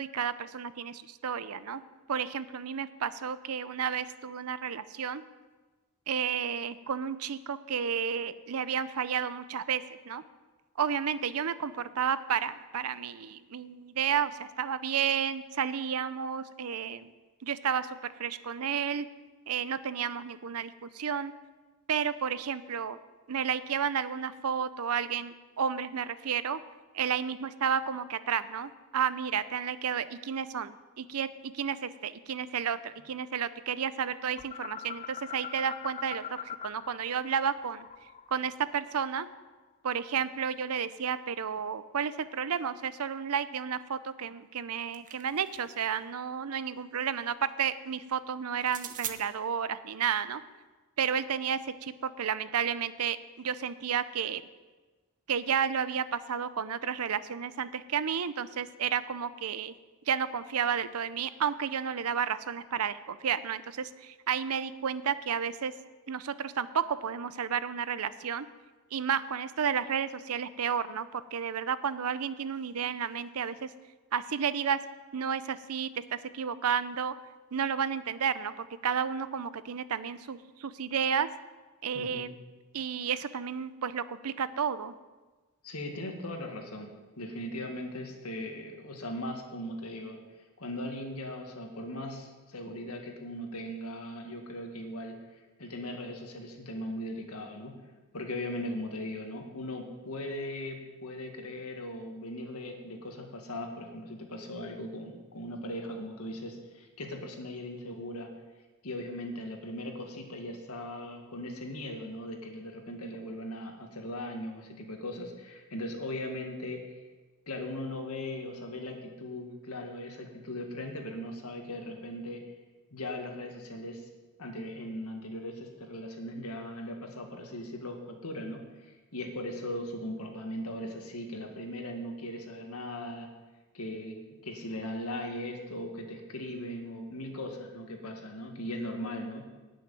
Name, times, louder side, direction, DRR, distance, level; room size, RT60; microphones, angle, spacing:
voice 1, 0.0-1.8 2.1-5.2 6.1-10.2 10.8-17.1 17.4-19.1 19.5-21.3 21.9-23.0 23.3-26.6 26.9-37.9 38.3-39.3 39.8-50.4 51.0-54.4 55.3-59.7 60.1-65.7 66.1-68.5 68.9-73.7 74.1-74.8 75.1-77.1 77.5-81.3 81.8-82.3 82.7-84.9, right 7 dB, 85° right, 15 dB, 0.6 m, -32 dB
sound 1, 34.4-37.0 37.2-39.5, left 8 dB, 30° left, 0.3 m, -43 dB
sound 2, 44.6-45.9 48.6-49.2, right 10 dB, 35° right, 0.7 m, -41 dB
voice 2, 81.9-82.3 85.6-90.2 90.6-95.2 95.6-97.8 98.1-108.3 108.8-117.0 117.5-122.5 122.9-124.1 124.4-133.3 133.7-139.5, left 1 dB, 90° left, 3 dB, 1.8 m, -39 dB
10.5 x 6.3 x 9.1 m, 1.2 s
head